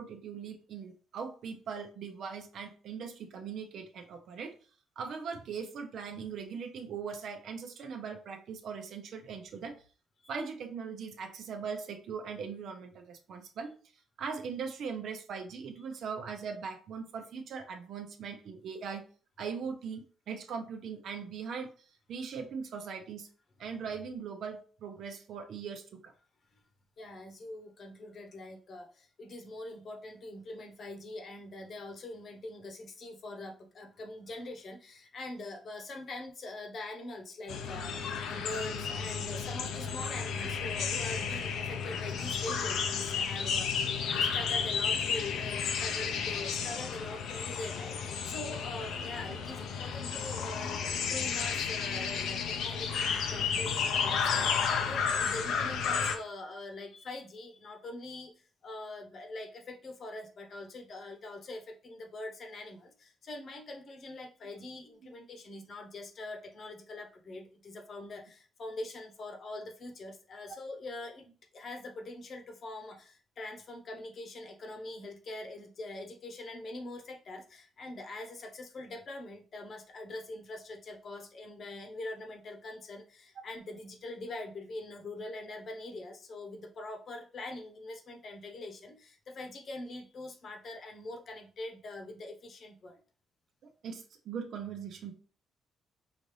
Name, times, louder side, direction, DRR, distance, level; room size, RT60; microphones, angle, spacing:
voice 1, 0.0-4.5 5.0-9.8 10.3-13.7 14.2-19.0 19.4-21.7 22.1-23.3 23.6-26.1 65.0-65.1 93.6-95.1, right 6 dB, 70° right, 6 dB, 0.7 m, -40 dB
voice 2, 27.0-71.2 71.5-93.0, left 2 dB, 55° left, 3 dB, 1.0 m, -43 dB
sound 1, 37.5-56.1, left 6 dB, 80° left, 0.6 m, -32 dB
5.0 x 2.7 x 3.2 m, 0.40 s
cardioid pair, 90°, 0 cm